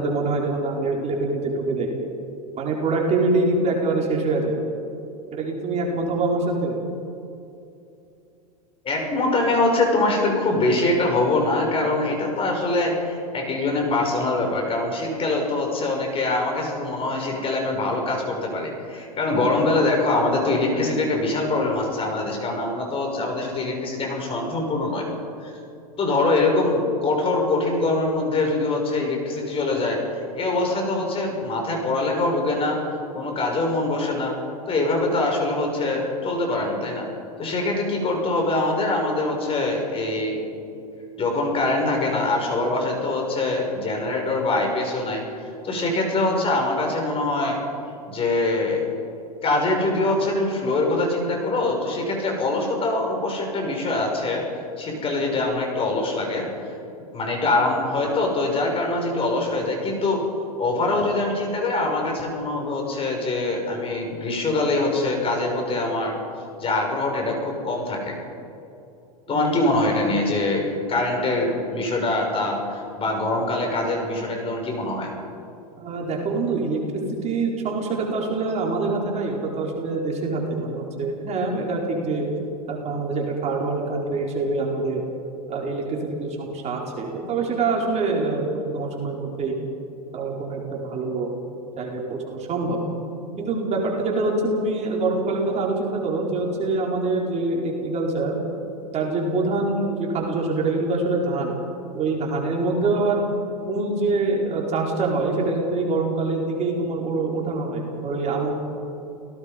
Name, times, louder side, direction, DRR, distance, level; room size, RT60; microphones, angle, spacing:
voice 1, 0.0-1.9 2.5-4.6 5.3-6.8 69.3-69.6 75.8-82.3 82.7-85.0 85.5-89.6 90.1-91.3 91.8-92.8 93.4-98.4 98.9-101.5 101.9-103.2 103.6-108.5, right 3 dB, 35° right, -1 dB, 4.7 m, -25 dB
voice 2, 8.8-25.0 25.4-25.5 26.0-30.0 30.3-32.8 33.1-34.3 34.7-37.1 37.4-40.4 41.2-45.2 45.6-47.6 48.1-48.8 49.4-54.4 54.8-56.5 57.1-60.2 60.6-66.1 66.6-68.2 69.3-75.1, left 2 dB, 25° left, 1 dB, 6.3 m, -23 dB
29.5 x 18.0 x 5.4 m, 2.7 s
hypercardioid pair, 105°, 20 cm